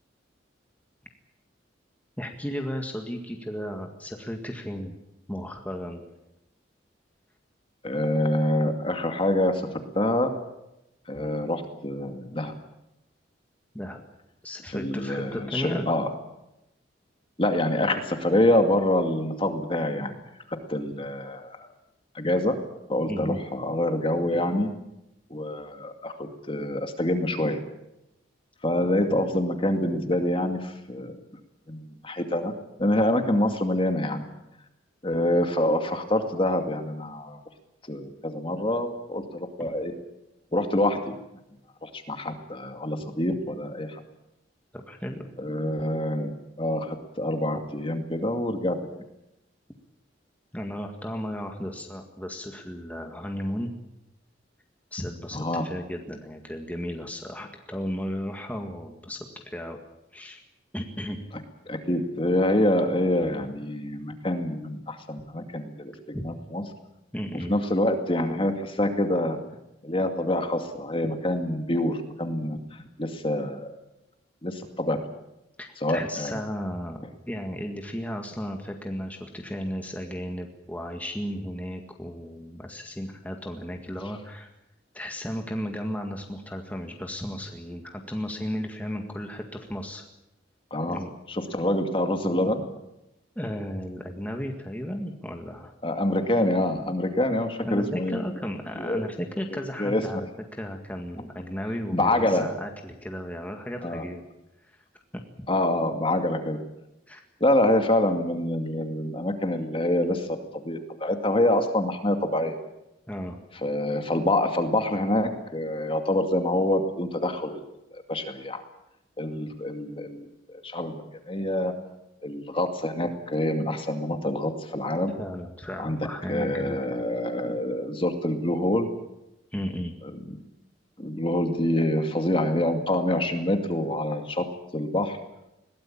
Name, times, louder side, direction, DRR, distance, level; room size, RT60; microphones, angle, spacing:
voice 1, 2.2-5.0 5.3-6.0 13.7-14.0 14.4-15.9 23.1-23.4 29.1-29.2 44.7-45.2 50.5-53.7 54.9-59.8 60.1-60.4 60.7-61.2 66.1-66.2 67.1-67.5 75.6-84.5 84.9-90.0 90.8-91.1 93.4-95.7 97.6-100.3 100.5-104.2 104.6-104.8 105.1-105.2 107.1-107.3 113.1-113.4 125.2-126.8 129.5-129.9, equal, 10° left, 3 dB, 1.9 m, -34 dB
voice 2, 7.8-9.6 9.9-10.3 11.1-12.5 14.7-16.1 17.4-20.1 20.7-21.7 22.1-22.6 22.9-24.7 25.3-27.6 28.6-31.1 31.7-32.5 32.8-34.3 35.0-37.4 37.9-39.9 40.5-41.1 41.8-44.0 45.4-48.8 55.3-55.7 61.7-65.9 66.2-66.6 67.5-69.4 69.8-72.6 73.0-73.7 74.4-75.0 75.8-76.4 90.7-91.0 91.3-92.6 95.8-98.2 98.8-99.1 99.5-100.0 101.9-102.5 103.8-104.0 105.5-106.6 107.4-110.3 110.5-112.6 113.6-117.6 117.9-118.6 119.2-121.7 122.2-125.1 125.8-126.0 126.3-128.9 130.1-130.4 131.0-134.5 134.7-135.2, left 1 dB, 30° left, 6 dB, 2.2 m, -26 dB
21.5 x 18.0 x 8.7 m, 0.90 s
head